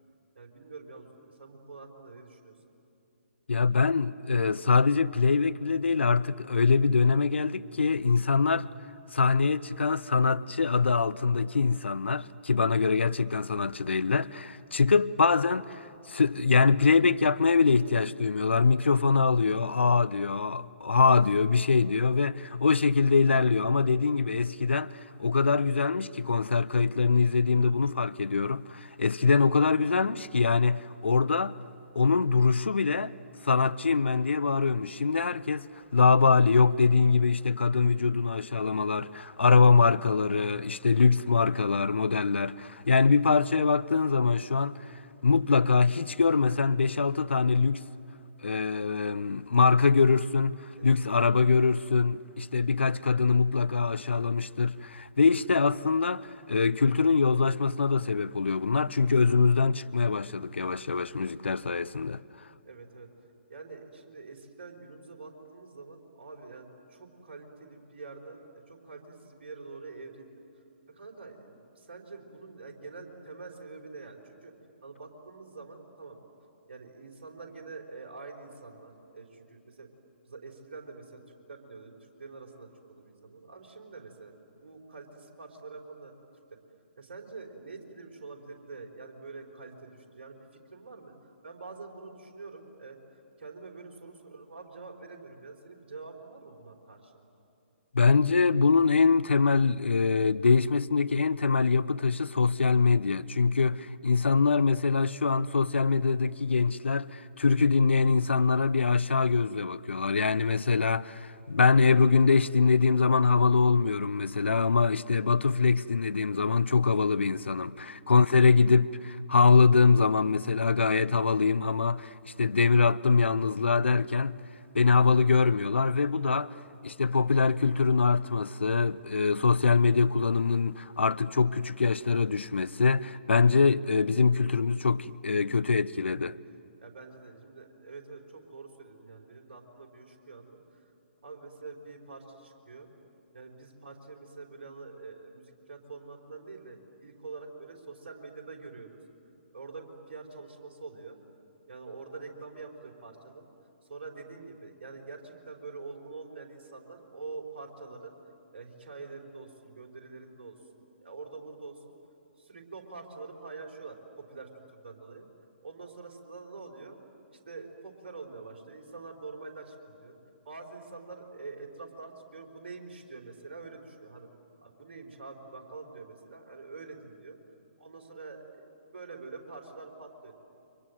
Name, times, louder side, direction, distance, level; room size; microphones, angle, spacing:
voice 1, 0.3-2.5 50.8-50.9 61.2-61.3 62.7-63.1 63.5-70.3 70.9-74.5 74.8-76.2 76.7-79.9 80.2-81.2 81.5-86.1 86.5-86.6 87.0-91.1 91.4-93.0 93.4-97.2 117.7-117.9 126.2-126.5 133.4-133.6 136.8-140.8 141.2-142.9 143.3-149.0 149.5-151.2 151.7-153.5 153.9-158.1 158.5-161.8 162.4-165.3 165.6-167.0 167.3-170.2 170.4-174.3 174.6-177.4 177.8-180.4, right 4 dB, 55° right, 4.4 m, -45 dB
voice 2, 3.5-8.7 9.1-15.8 16.1-24.9 25.2-31.6 31.9-33.1 33.4-35.7 35.9-44.8 45.2-47.8 48.4-62.2 97.9-122.1 122.4-124.4 124.7-126.5 126.8-136.4, left 5 dB, 65° left, 0.6 m, -23 dB
30.0 x 25.5 x 7.9 m
figure-of-eight pair, 135°, 7 cm